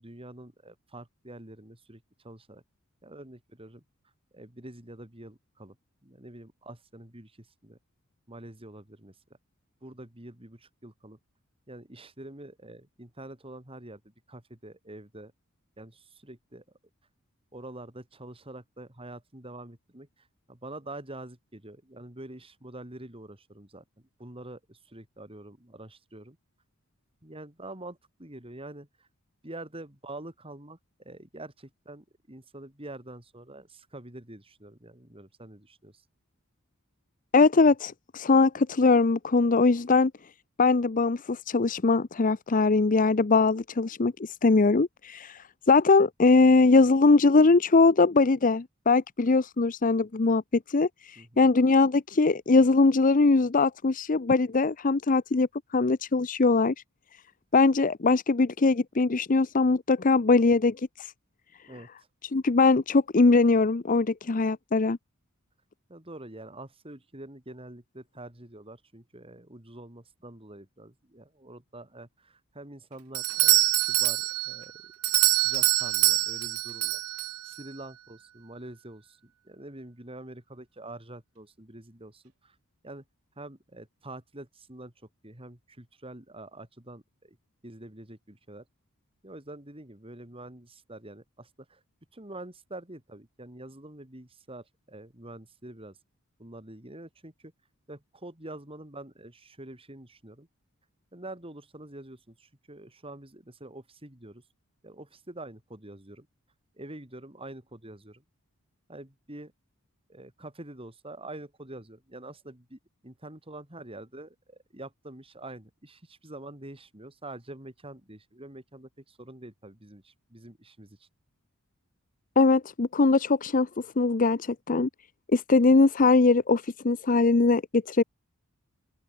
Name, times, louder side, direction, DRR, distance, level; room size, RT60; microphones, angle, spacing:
voice 1, 0.0-2.6 3.0-3.8 4.3-5.7 6.0-7.8 8.3-9.2 9.8-11.2 11.7-14.0 14.3-15.3 15.8-16.6 17.5-26.4 27.2-29.1 29.4-36.0 51.2-51.5 61.7-61.9 65.9-74.9 75.3-82.6 82.8-83.0 83.4-84.9 85.2-87.4 87.6-88.6 89.2-91.8 92.1-96.0 96.4-97.5 97.9-100.5 101.1-104.4 104.8-106.3 106.7-108.2 108.9-109.5 110.1-121.1, right 1 dB, 25° right, 3.3 m, -46 dB
voice 2, 37.3-40.1 40.6-50.4 50.7-55.5 55.7-56.7 57.5-61.1 62.3-65.0 122.4-123.7 124.0-124.9 125.3-128.0, left 3 dB, 40° left, 0.6 m, -21 dB
Doorbell, 73.1-77.6, right 20 dB, 80° right, 0.4 m, -25 dB
open air
head